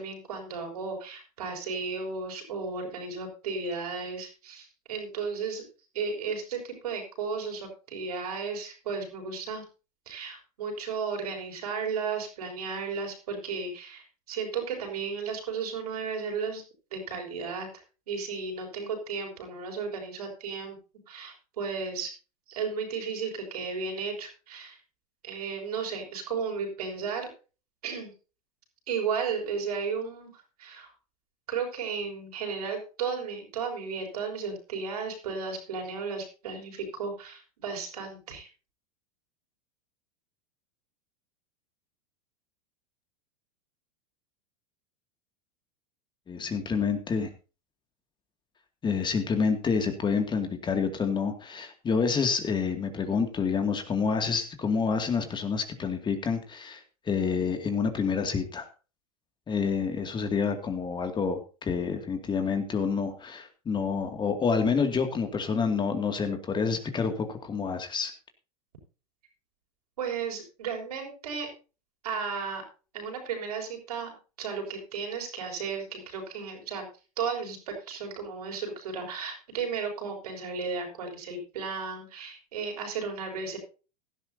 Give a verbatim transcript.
también cuando hago paseos o organizo actividades. Entonces, eh, este tipo de cosas o actividades, pues me gusta mucho organizarlas, planearlas, porque siento que también las cosas uno debe hacerlas de calidad. Y si no tengo tiempo, no las organizo a tiempo, pues es muy difícil que quede bien hecho. Eh, no sé, es como mi pensar. Igual, desde hay un, creo que en general toda mi, toda mi vida, todas mis actividades, pues las planeo, las planifico bastante. Eh, simplemente, eh, simplemente se pueden planificar y otras no. Yo a veces eh, me pregunto, digamos, ¿cómo haces, cómo hacen las personas que planifican eh, en una primera cita? Eh, eso sería como algo que definitivamente uno no, o, o al menos yo como persona no, no sé, ¿me podrías explicar un poco cómo haces? Pues realmente ah, en una primera cita, o sea, lo que tienes que hacer, que creo que en el- o sea, todos los aspectos son como una estructura. Primero, como pensar la idea, cuál es el plan, eh, hacer una recepción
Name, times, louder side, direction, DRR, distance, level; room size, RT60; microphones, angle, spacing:
voice 1, 0.0-5.6 5.9-9.6 10.1-16.6 16.9-17.7 18.1-20.8 21.1-22.1 22.5-24.8 25.2-27.3 27.8-28.1 28.9-30.9 31.5-38.5 70.0-71.5 72.0-72.6 72.9-74.1 74.4-76.9 77.2-83.6, right 5 dB, 75° right, 2 dB, 5.8 m, -34 dB
voice 2, 46.3-47.3 48.8-58.7 59.5-68.1, left 5 dB, 25° left, 6 dB, 2.3 m, -28 dB
17.0 x 12.5 x 2.8 m, 0.34 s
hypercardioid pair, 95°, 20 cm